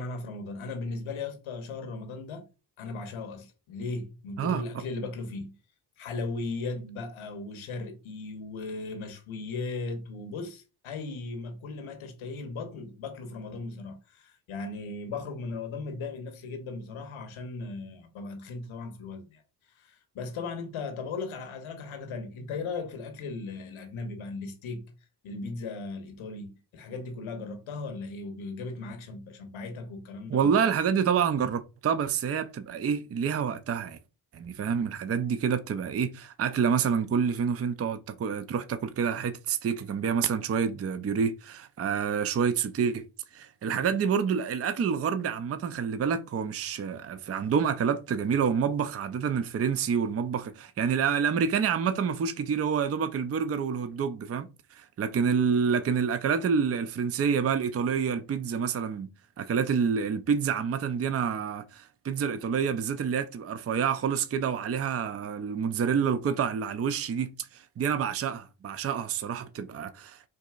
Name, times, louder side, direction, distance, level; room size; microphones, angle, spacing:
voice 1, 0.0-2.5 2.8-5.5 6.0-19.4 19.7-24.9 25.2-30.7, left 3 dB, 85° left, 1.0 m, -37 dB
voice 2, 30.3-34.0 34.3-43.0 43.3-54.5 54.8-59.1 59.4-70.3, right 7 dB, 30° right, 0.5 m, -28 dB
4.6 x 2.6 x 2.4 m
supercardioid pair, 50°, 48 cm